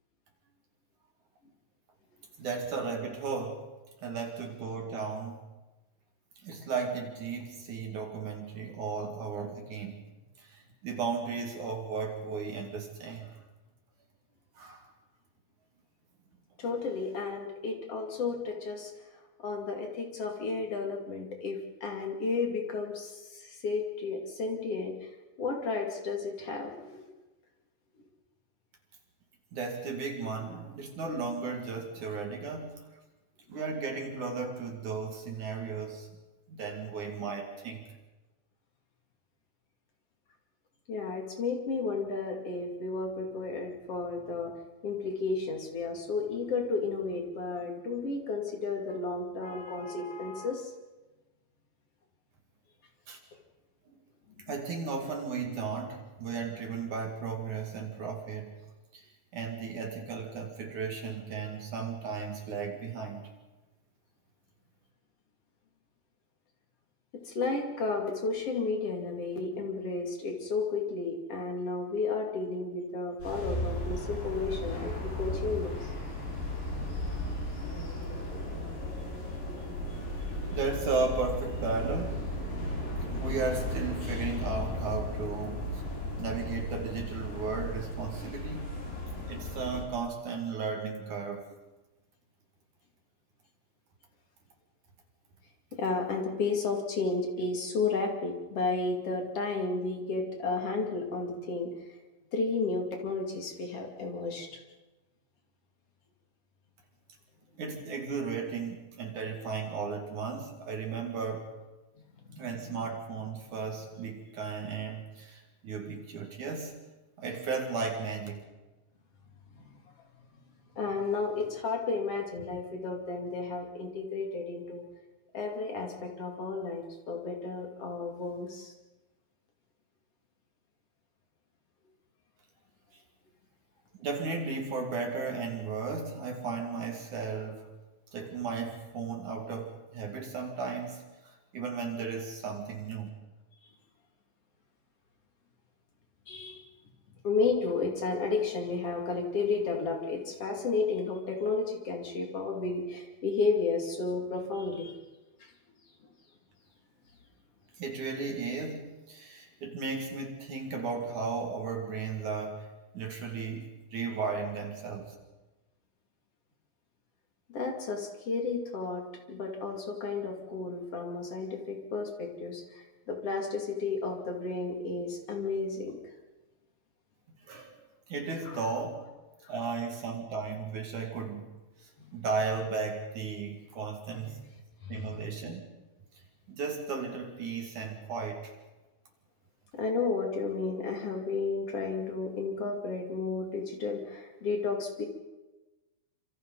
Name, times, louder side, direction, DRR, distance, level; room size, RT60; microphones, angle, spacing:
voice 1, 2.4-3.6 4.0-5.4 6.4-10.0 10.4-13.3 14.5-14.9 29.5-32.8 33.5-36.1 36.5-37.8 53.1-53.2 54.5-58.5 58.9-59.1 59.3-63.3 80.5-82.2 83.1-85.8 86.2-88.8 89.1-91.4 107.6-111.5 112.4-116.8 117.2-118.4 133.9-137.7 138.1-143.1 157.8-165.1 177.4-177.7 178.1-179.0 179.5-184.4 184.9-185.6 186.5-188.5, right 5 dB, 50° right, 2 dB, 3.4 m, -35 dB
voice 2, 16.6-18.9 19.4-25.1 25.4-27.1 40.9-44.5 44.8-50.7 67.2-75.9 95.8-101.7 102.3-104.6 112.1-112.5 119.5-119.7 120.7-124.9 125.3-128.7 146.3-146.7 147.2-155.0 155.4-155.5 167.5-176.0 178.4-178.6 179.4-179.5 182.0-182.1 184.1-184.4 184.8-185.3 189.7-195.0, left 4 dB, 40° left, 1 dB, 3.1 m, -33 dB
sound 1, 73.2-89.8, left 1 dB, 90° left, 9.3 m, -35 dB
28.5 x 26.5 x 4.1 m, 1.1 s
omnidirectional pair, 4.9 m